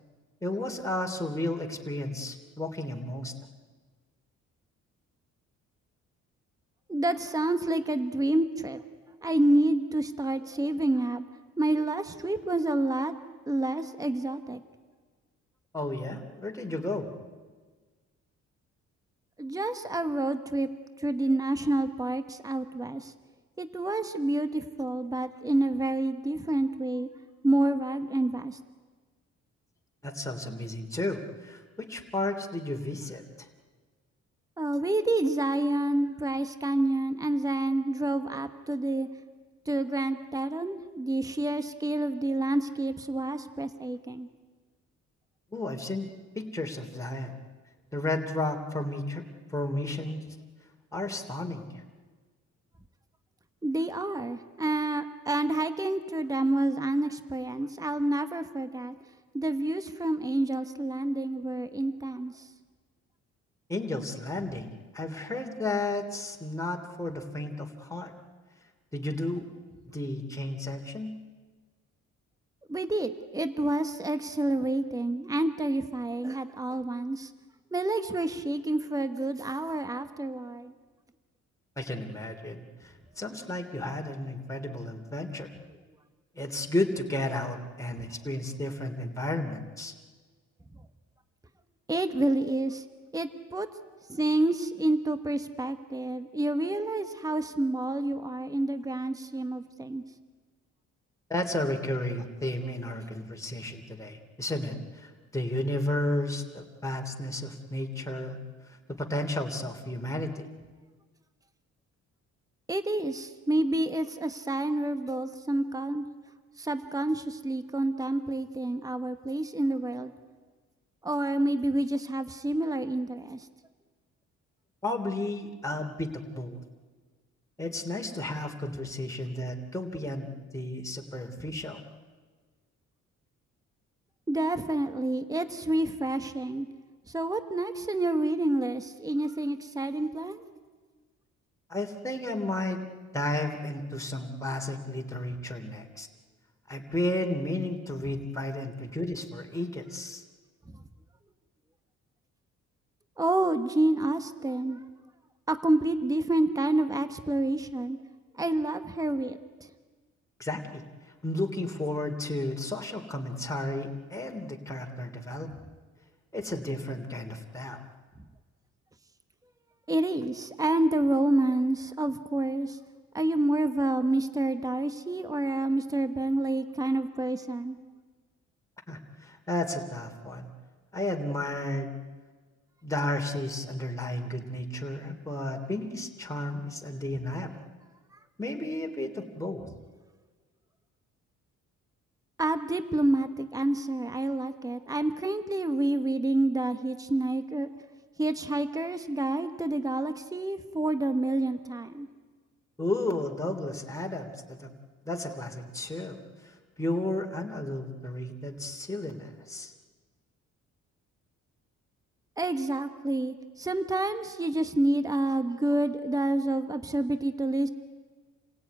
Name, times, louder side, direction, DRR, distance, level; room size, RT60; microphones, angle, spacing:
voice 1, 0.4-3.3 15.7-17.1 30.0-33.5 45.5-46.1 46.3-47.4 47.9-49.2 49.5-50.2 50.9-51.8 63.7-68.1 68.9-69.5 69.9-71.1 81.8-85.5 86.3-89.9 101.3-108.4 108.7-110.5 124.8-126.6 127.6-131.8 141.7-142.8 143.1-146.1 146.7-150.2 160.4-160.8 161.2-165.5 166.3-167.8 178.9-180.5 180.9-181.9 182.8-187.6 188.4-189.6 202.8-204.7 205.0-209.7, left 1 dB, 10° left, 2 dB, 3.1 m, -33 dB
voice 2, 6.9-8.8 9.2-11.2 11.6-13.1 13.5-14.6 19.4-20.7 21.0-23.1 23.6-27.1 27.4-28.6 34.6-39.1 39.7-44.3 53.6-58.9 59.3-62.4 72.7-77.3 77.7-80.7 91.9-92.8 93.1-93.7 94.1-100.0 112.7-116.1 116.6-120.1 121.0-123.5 134.3-136.7 137.1-140.4 153.2-154.8 155.5-158.0 158.4-159.4 169.9-172.8 173.1-177.8 192.4-197.7 198.2-202.1 212.4-217.7, right 1 dB, 10° right, 10 dB, 1.2 m, -28 dB
28.0 x 16.5 x 9.5 m, 1.4 s
cardioid pair, 90°, 30 cm